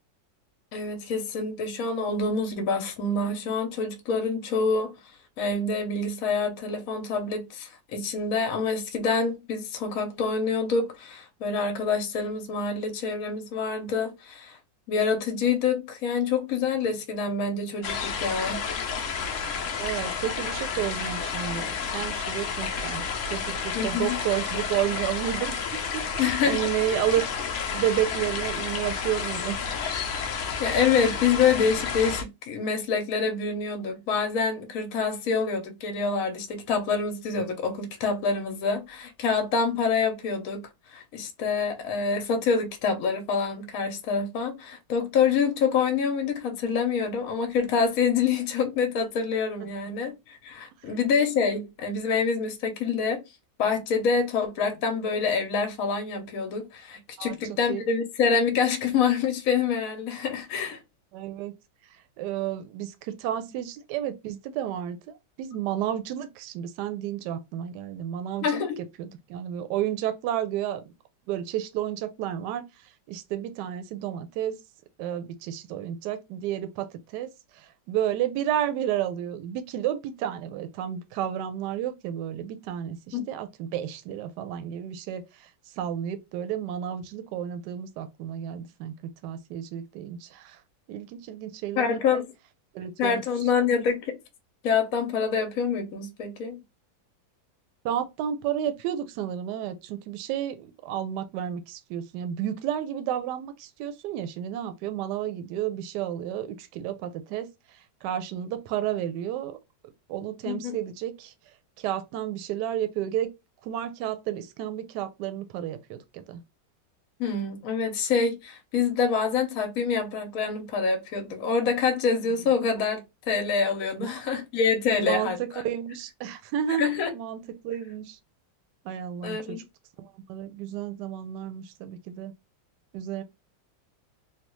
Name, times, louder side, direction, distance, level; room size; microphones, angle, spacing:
voice 1, 0.7-4.9 5.4-14.6 14.9-18.6 23.7-24.2 26.2-27.0 30.6-40.6 40.9-53.2 53.6-60.8 68.4-68.8 83.1-83.2 91.8-92.2 93.0-94.2 94.6-96.6 110.4-110.8 117.2-125.6 126.8-127.1 129.2-129.6, left 5 dB, 60° left, 1.0 m, -26 dB
sound 1, 17.8-32.2, left 6 dB, 85° left, 0.6 m, -31 dB
voice 2, 19.8-27.2 27.7-29.6 57.2-57.4 57.7-57.9 61.1-61.5 62.2-68.6 69.0-70.8 71.3-72.7 73.1-74.6 75.0-77.3 77.6-85.2 85.8-90.6 90.9-92.0 92.7-93.2 97.8-107.5 108.0-109.6 110.1-111.3 111.8-113.3 113.6-116.4 124.0-124.2 124.9-125.3 125.6-126.9 127.1-128.2 128.8-129.6 130.3-132.3 132.9-133.2, right 11 dB, 75° right, 1.1 m, -31 dB
3.3 x 2.3 x 3.0 m
omnidirectional pair, 2.0 m